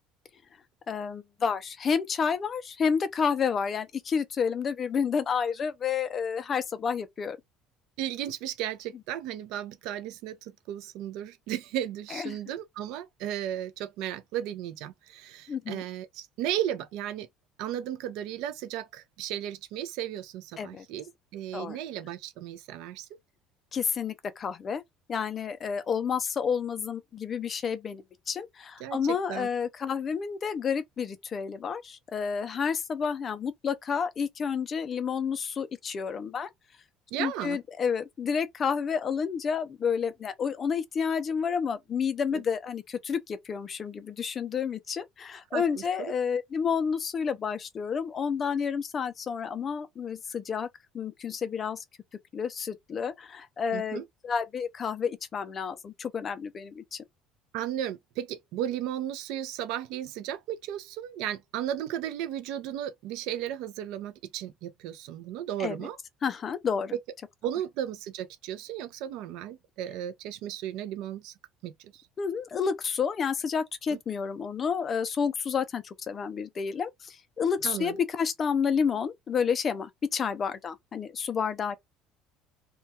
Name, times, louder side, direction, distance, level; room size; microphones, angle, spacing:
voice 1, 0.9-7.4 12.1-12.4 15.5-15.8 20.6-20.9 21.5-21.8 23.7-24.8 25.1-36.5 37.2-50.7 50.9-51.8 52.3-57.0 65.6-65.9 66.2-66.9 72.2-81.8, left 6 dB, 30° left, 0.4 m, -30 dB
voice 2, 8.0-17.3 17.6-23.1 28.8-29.5 37.1-37.6 42.3-42.4 45.5-45.6 46.0-46.1 53.7-54.0 57.5-66.0 66.9-67.0 67.4-71.3 71.6-72.0 77.6-77.9, right 11 dB, 75° right, 0.4 m, -35 dB
2.2 x 2.2 x 2.7 m
cardioid pair, 145°, 0 cm